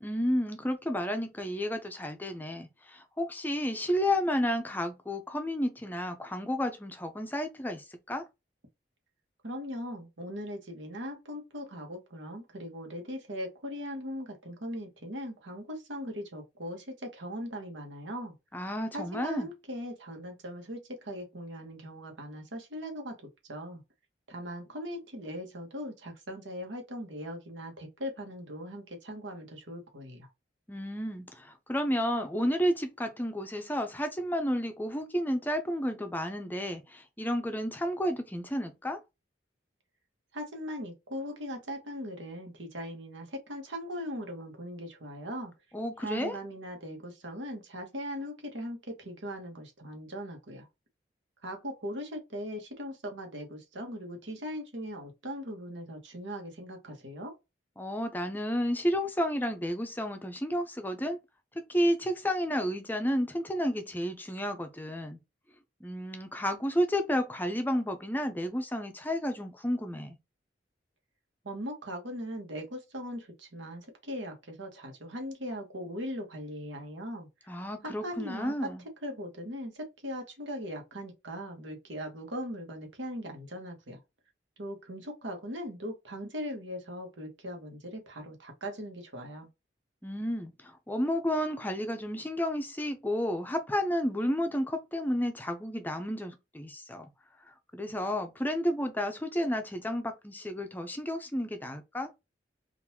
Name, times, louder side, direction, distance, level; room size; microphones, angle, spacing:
voice 1, 0.0-8.3 18.5-19.5 30.7-39.0 45.7-46.4 57.8-61.2 61.7-65.2 65.8-70.2 77.5-78.8 90.0-97.1 97.5-102.1, equal, 10° left, 0.5 m, -31 dB
voice 2, 9.4-18.3 18.9-23.2 23.5-23.8 24.3-30.3 40.3-45.5 46.0-50.7 51.4-57.3 71.4-77.3 77.8-78.7 79.0-84.0 84.6-89.5, equal, 85° right, 1.3 m, -39 dB
3.8 x 2.5 x 2.8 m
head